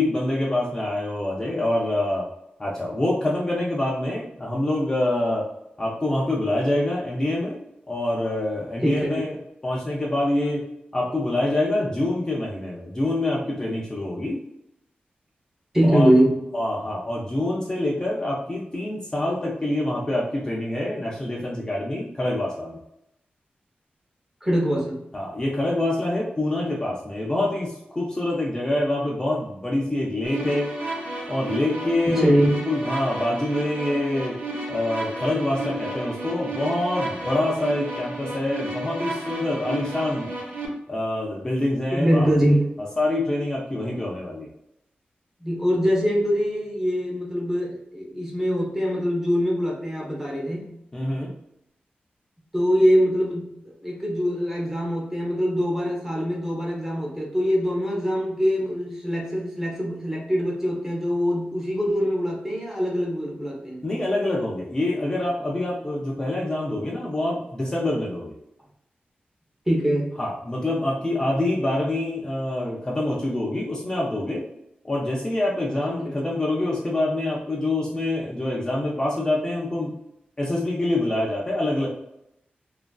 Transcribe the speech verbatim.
एक बंदे के पास में आए हो अजय, और अच्छा वो खत्म करने के बाद में हम लोग आपको वहां पे बुलाया जाएगा एनडीए में, और एनडीए में पहुंचने के बाद ये आपको बुलाया जाएगा जून के महीने में, जून में आपकी ट्रेनिंग शुरू होगी। और हाँ, और जून से लेकर आपकी तीन साल तक के लिए वहां पे आपकी ट्रेनिंग है नेशनल डिफेंस एकेडमी खड़गवासला में। खड़गवासला, हाँ ये खड़गवासला है पूना के पास में, बहुत ही खूबसूरत एक जगह है। वहां पे बहुत बड़ी सी एक लेक है, और लेक के हाँ बाजू में ये खड़गवासला कहते हैं उसको, बहुत बड़ा सा एक कैंपस है, बहुत ही सुंदर आलीशान बिल्डिंग्स हैं, सारी ट्रेनिंग आपकी वहीं पे होने वाली है। और जैसे अंकल जी ये मतलब इसमें होते हैं, मतलब जून में बुलाते हैं आप बता रहे थे, तो ये मतलब एक जो एग्जाम होते हैं, मतलब दो बार साल में दो बार एग्जाम होते हैं, तो ये दोनों एग्जाम के सिलेक्शन सिलेक्टेड बच्चे होते हैं जो उसी को जून में बुलाते हैं या अलग अलग बुलाते हैं? नहीं, अलग अलग होंगे ये। अगर आप अभी आप जो पहला एग्जाम दोगे ना वो आप दिसंबर में दोगे, ठीक है? हाँ, मतलब आपकी आधी बारहवीं खत्म हो चुकी होगी, उसमें आप दोगे, और जैसे ही आप एग्जाम खत्म करोगे उसके बाद में आपको जो उसमें जो एग्जाम में पास हो जाते हैं उनको एसएसबी के लिए बुलाया जाता है अलग अलग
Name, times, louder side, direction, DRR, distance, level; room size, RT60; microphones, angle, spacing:
voice 1, 0.0-2.3 2.6-5.5 5.8-7.6 7.9-9.4 9.6-10.7 10.9-14.4 15.8-16.1 16.5-22.8 25.1-30.7 31.3-32.4 32.7-34.4 34.7-40.3 40.9-42.3 43.0-44.5 50.9-51.3 63.8-68.3 70.2-74.4 74.8-80.0 80.4-81.9, left 1 dB, 20° left, -4 dB, 0.4 m, -26 dB
voice 2, 8.8-9.2 15.7-16.4 24.4-25.0 32.0-32.6 41.9-42.7 45.4-50.7 52.5-63.8 69.7-70.1 75.9-76.2, equal, 10° right, -2 dB, 0.7 m, -23 dB
sound 1, 30.2-40.7, right 1 dB, 80° right, 0.8 m, -32 dB
3.0 x 2.4 x 2.2 m, 0.82 s
wide cardioid pair, 165°, 3 cm